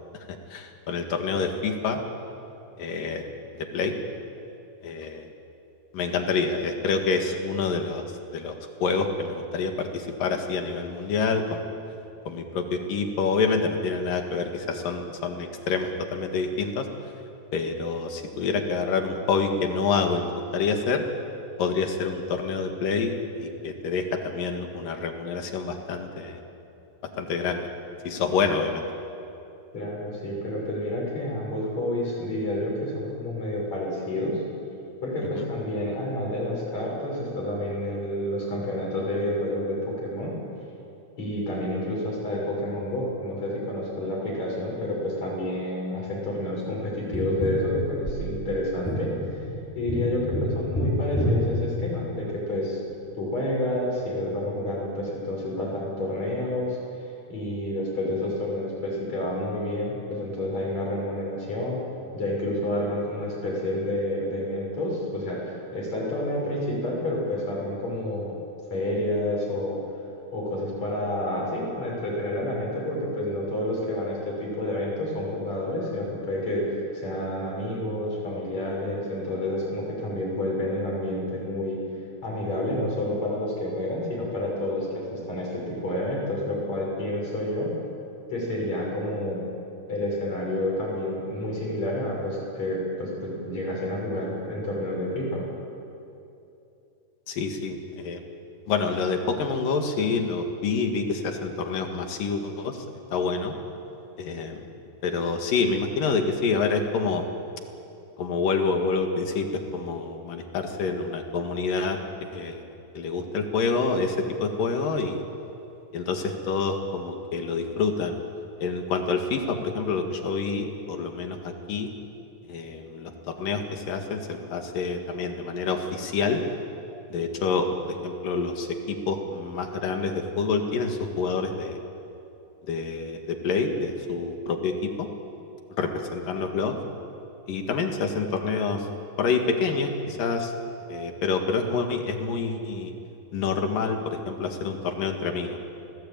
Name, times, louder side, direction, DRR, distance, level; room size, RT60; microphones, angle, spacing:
voice 1, 0.3-2.0 2.8-3.2 3.7-4.0 4.8-5.3 5.9-8.0 8.3-8.6 8.8-11.7 12.3-16.9 17.5-21.0 21.6-26.4 27.2-27.7 28.0-28.8 35.4-35.5 97.3-98.2 98.7-102.9 103.1-103.5 104.2-104.7 105.0-107.2 108.2-112.0 112.3-112.6 113.0-115.2 115.9-118.2 118.6-121.9 122.5-126.4 127.1-131.8 132.7-135.1 135.8-136.8 137.5-138.9 139.2-140.5 140.9-142.9 143.3-145.6, left 4 dB, 70° left, 4 dB, 3.5 m, -27 dB
voice 2, 29.7-34.4 35.0-40.4 41.2-49.1 49.8-52.8 53.1-56.8 57.3-61.8 62.1-68.4 68.7-69.8 70.3-81.8 82.2-87.7 88.3-89.4 89.9-95.5, left 1 dB, 45° left, -2 dB, 7.7 m, -29 dB
Tap, 47.1-52.4 55.0-55.1, left 1 dB, ahead, 5.0 m, -29 dB
30.0 x 18.5 x 8.9 m, 2.8 s
omnidirectional pair, 4.2 m